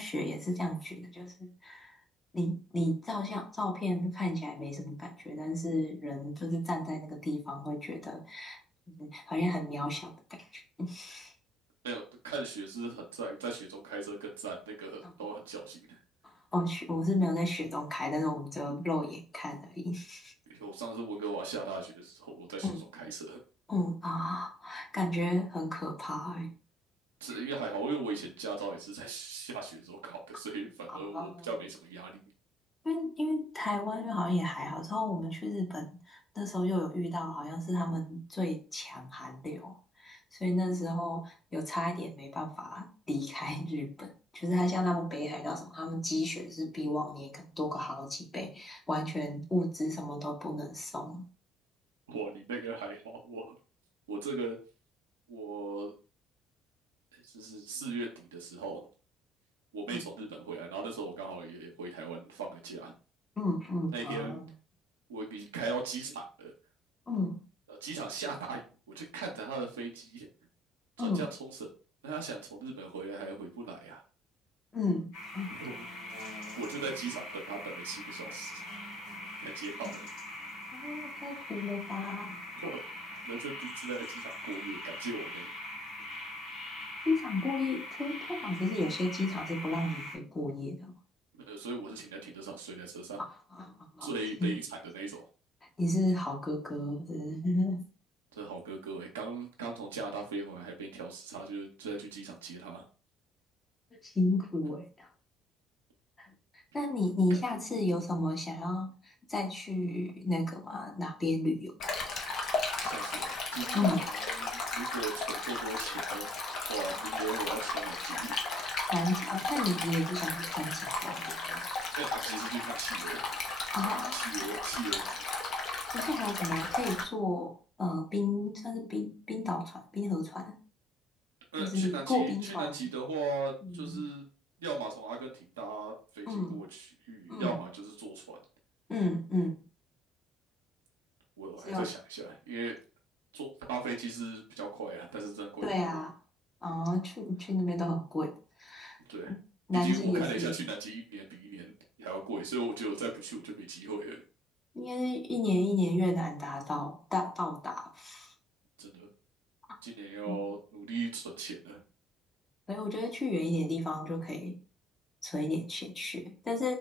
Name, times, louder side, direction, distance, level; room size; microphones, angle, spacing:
voice 1, 0.0-2.0 2.3-8.6 8.9-10.2 10.5-11.3 16.5-20.3 22.6-22.8 23.7-26.5 30.9-31.5 32.8-51.3 59.9-60.0 63.4-64.4 67.1-67.4 71.0-71.2 74.7-75.6 79.8-79.9 80.7-82.4 87.1-90.9 93.6-94.1 94.4-94.5 95.8-97.9 103.9-105.1 106.2-106.3 106.7-111.7 113.7-114.0 118.9-121.6 123.7-124.5 125.9-130.6 131.6-132.7 133.6-134.0 136.3-136.6 137.3-137.5 138.9-139.6 141.6-141.9 145.6-146.1 146.6-148.3 148.6-149.0 149.3-149.4 149.7-150.5 154.7-158.3 160.3-160.5 162.7-164.6 165.2-166.8, left 1 dB, 25° left, 1.1 m, -33 dB
voice 2, 11.8-16.0 20.5-23.4 27.2-32.2 52.1-53.5 54.1-54.6 55.3-55.9 57.1-58.9 59.7-62.9 63.9-64.4 65.1-66.5 67.7-70.3 71.0-71.7 72.0-74.0 75.5-75.9 76.6-78.6 79.4-80.1 82.5-82.8 83.2-85.5 91.5-93.2 94.0-95.2 98.3-102.9 107.3-107.4 112.8-116.3 116.7-118.4 122.0-123.2 124.0-125.2 131.5-134.2 134.6-138.4 141.4-142.7 143.3-146.0 149.1-149.3 149.7-151.7 152.0-154.2 158.8-159.1 159.8-161.8, right 4 dB, 85° right, 0.6 m, -39 dB
sound 1, 75.1-90.2, left 1 dB, 75° left, 1.3 m, -42 dB
Stream, 111.8-127.0, left 3 dB, 55° left, 0.7 m, -35 dB
3.8 x 2.1 x 3.0 m
hypercardioid pair, 55°, 0 cm